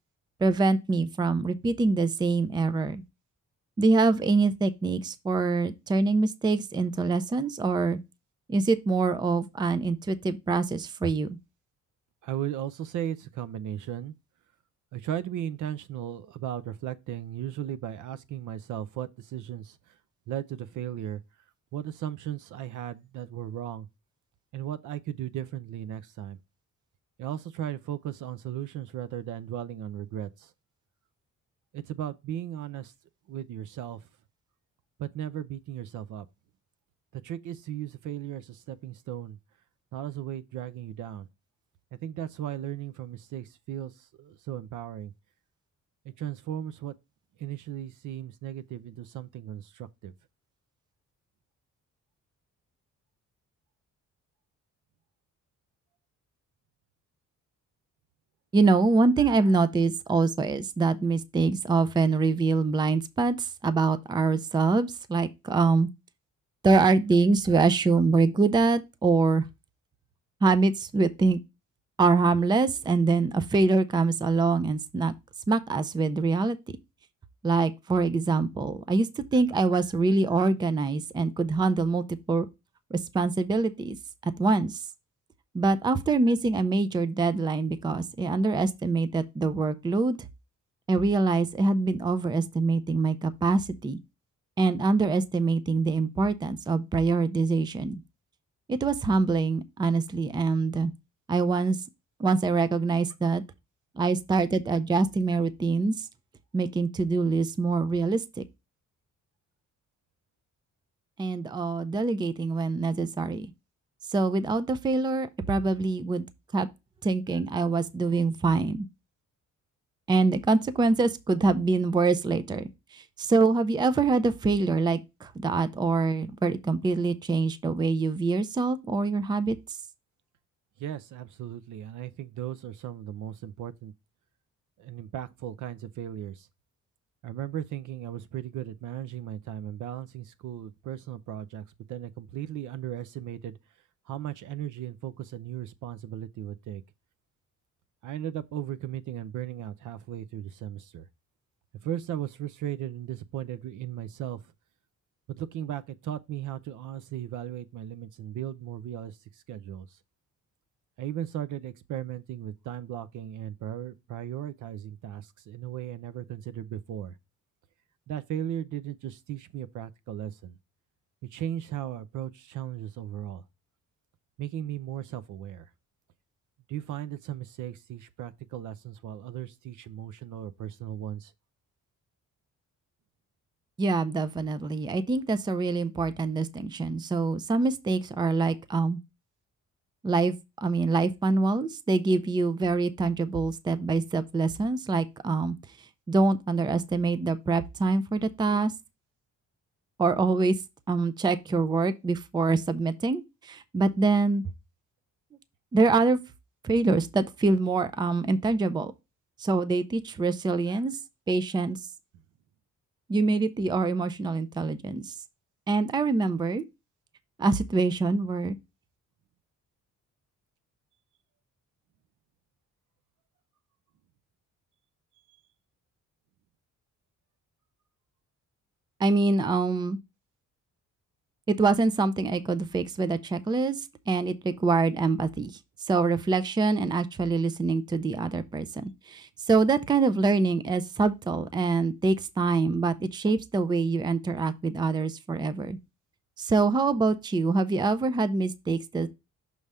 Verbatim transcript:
prevent me from repeating the same error. Do you have any techniques for turning mistakes into lessons, or is it more of an intuitive process for you? I would also say it's a combination. I try to be intentional about reflecting, usually by asking myself what decisions led to the failure, what assumptions I had that were wrong, and what I could do differently next time. I also try to focus on solutions rather than dwelling on regrets. It's about being honest with yourself, but never beating yourself up. The trick is to use a failure as a stepping stone, not as a weight dragging you down. I think that's why learning from mistakes feels uh, so empowering. It transforms what initially seems negative into something constructive. You know, one thing I've noticed also is that mistakes often reveal blind spots about ourselves. Like, um, there are things we assume we're good at, or habits we think are harmless, and then a failure comes along and smack, smack us with reality. Like, for example, I used to think I was really organized and could handle multiple responsibilities at once. But after missing a major deadline because I underestimated the workload, I realized I had been overestimating my capacity and underestimating the importance of prioritization. It was humbling, honestly, and I once once I recognized that, I started adjusting my routines, making to-do lists more realistic, and uh, delegating when necessary. So without the failure, I probably would kept thinking I was doing fine, and the consequences could have been worse later. So have you ever had a failure like that, or where it completely changed the way you view yourself or your habits? Yes, absolutely. And I think those are some of the most important and impactful kinds of failures. I remember thinking I was pretty good at managing my time and balancing school with personal projects, but then I completely underestimated how much energy and focus a new responsibility would take. I ended up overcommitting and burning out halfway through the semester. At first, I was frustrated and disappointed in myself, but looking back, it taught me how to honestly evaluate my limits and build more realistic schedules. I even started experimenting with time blocking and prior- prioritizing tasks in a way I never considered before. That failure didn't just teach me a practical lesson, it changed how I approach challenges overall, making me more self aware. Do you find that some mistakes teach practical lessons while others teach emotional or personal ones? Yeah, definitely. I think that's a really important distinction. So some mistakes are like um life I mean life manuals. They give you very tangible step by step lessons, like um don't underestimate the prep time for the task, or always um check your work before submitting. But then there are other f- failures that feel more um intangible. So they teach resilience, patience, humility, or emotional intelligence. And I remember a situation where I mean um it wasn't something I could fix with a checklist, and it required empathy. So, reflection and actually listening to the other person. So, that kind of learning is subtle and takes time, but it shapes the way you interact with others forever. So, how about you? Have you ever had mistakes that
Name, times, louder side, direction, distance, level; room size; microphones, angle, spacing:
voice 1, 0.4-3.0 3.8-8.0 8.5-11.4 58.5-65.9 66.6-69.4 70.4-71.4 72.0-75.1 75.5-76.6 77.4-82.5 82.9-84.0 84.2-84.8 85.5-90.2 90.9-94.0 94.6-98.0 98.7-100.9 101.3-101.8 102.2-103.4 104.0-106.1 106.5-108.5 111.2-113.5 114.1-116.3 116.5-116.7 117.0-118.9 120.1-129.6 183.8-189.0 190.0-195.6 196.1-198.7 200.0-200.6 200.9-204.4 205.7-206.2 206.6-208.9 209.4-211.0 211.3-211.8 213.1-215.1 215.7-216.6 217.4-218.6 229.0-230.0 231.5-235.5 235.8-245.8 246.4-249.1, right 3 dB, 15° right, 0.4 m, -25 dB
voice 2, 12.2-14.1 14.9-20.0 20.3-21.2 21.7-23.9 24.5-26.4 27.2-30.5 31.7-32.9 33.3-34.1 35.0-36.3 37.1-39.4 39.9-41.3 42.0-45.1 46.0-46.9 47.4-50.1 130.8-133.9 134.8-136.5 137.2-143.6 144.1-146.8 148.0-151.1 151.8-154.4 155.3-159.2 159.5-159.9 161.0-167.2 168.1-170.6 171.3-173.4 174.4-175.7 176.7-181.3, right 11 dB, 75° right, 0.6 m, -36 dB
6.2 x 3.5 x 5.4 m
cardioid pair, 170°, 31 cm